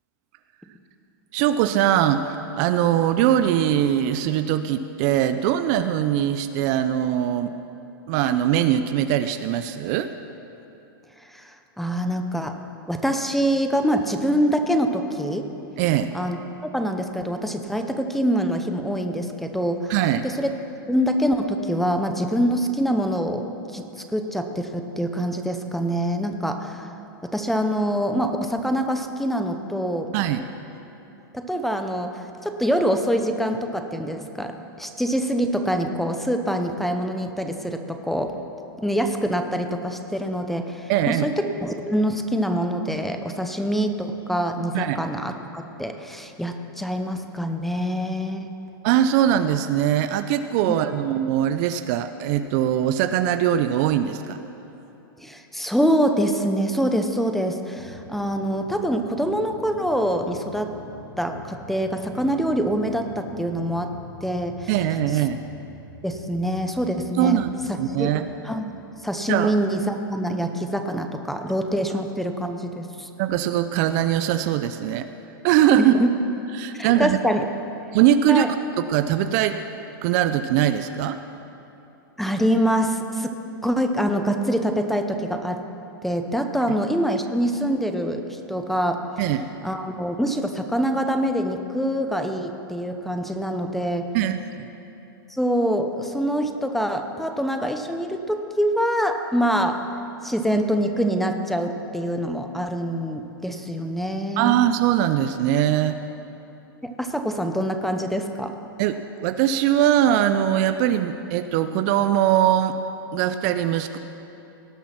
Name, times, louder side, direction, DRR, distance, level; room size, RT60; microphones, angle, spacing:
voice 1, 1.3-7.5 8.1-10.1 15.8-16.1 19.9-20.3 30.1-30.4 40.9-41.3 44.7-45.0 48.8-54.4 64.7-65.4 67.2-67.5 67.8-68.2 69.3-69.5 73.2-75.1 75.4-76.0 76.6-77.2 77.9-78.5 78.8-79.6 80.0-81.2 89.2-89.4 94.1-94.4 104.4-106.0 108.8-108.9 109.2-112.7 113.1-114.0, right 11 dB, 45° right, 10 dB, 0.5 m, -21 dB
voice 2, 11.2-12.6 12.9-15.5 16.1-16.4 16.7-19.9 20.2-20.5 20.9-23.5 23.7-23.9 24.1-26.9 27.2-30.1 31.3-38.4 38.8-48.5 50.7-50.8 55.2-60.7 61.2-64.7 66.0-67.4 68.0-68.1 68.4-68.7 69.0-73.1 75.8-76.1 76.7-77.4 78.3-78.5 82.2-85.6 86.0-89.1 89.6-94.1 95.3-99.9 100.2-104.6 106.8-108.6, equal, ahead, 6 dB, 0.7 m, -25 dB
sound 1, 57.7-69.9, left 2 dB, 50° left, 1.0 m, -45 dB
18.5 x 6.1 x 5.9 m, 3.0 s
hypercardioid pair, 125°, 12 cm